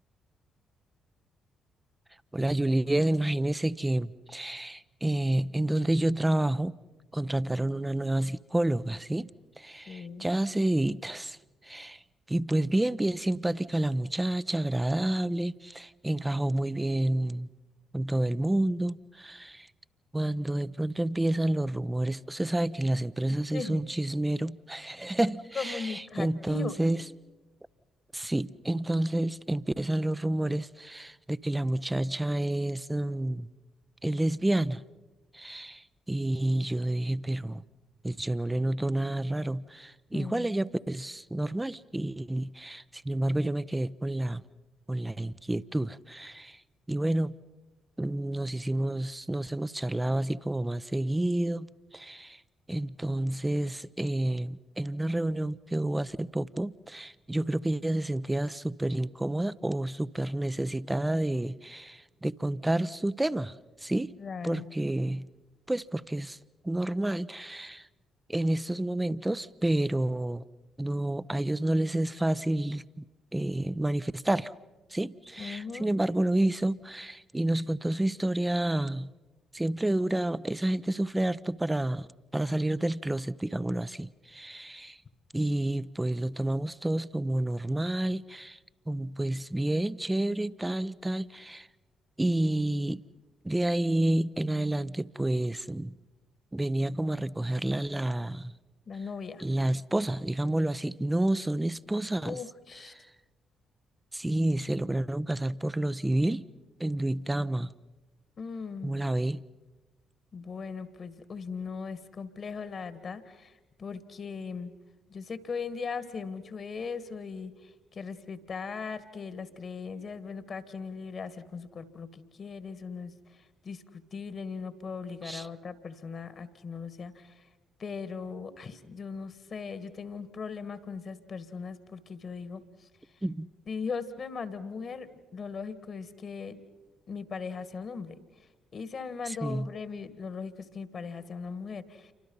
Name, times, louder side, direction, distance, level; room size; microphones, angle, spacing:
voice 1, 2.3-6.8 7.1-9.3 9.6-11.4 11.6-12.0 12.3-17.5 17.9-19.7 20.1-27.0 28.1-33.5 34.0-34.8 35.3-37.6 38.0-44.4 44.9-46.6 46.9-47.4 48.0-51.7 51.9-52.4 52.7-64.1 64.4-65.3 65.7-66.4 66.6-67.9 68.3-70.4 70.8-73.0 73.3-74.5 74.9-79.1 79.5-82.1 82.3-85.0 85.3-88.6 88.9-91.7 92.2-93.0 93.4-95.9 96.5-98.5 99.4-102.4 102.9-103.1 104.1-106.5 106.8-107.7 108.8-109.4 125.2-125.5 133.2-133.5 139.3-139.7, right 1 dB, 15° right, 0.8 m, -29 dB
voice 2, 9.9-10.3 23.5-23.8 25.6-26.9 40.1-40.5 64.2-64.7 75.4-75.9 98.9-99.4 102.2-102.9 108.4-108.9 110.3-113.5 113.8-114.7 115.1-123.1 123.6-127.4 127.8-132.6 133.7-136.6 137.1-138.2 138.7-142.1, left 5 dB, 50° left, 2.0 m, -38 dB
28.5 x 25.0 x 5.6 m
hypercardioid pair, 45°, 0 cm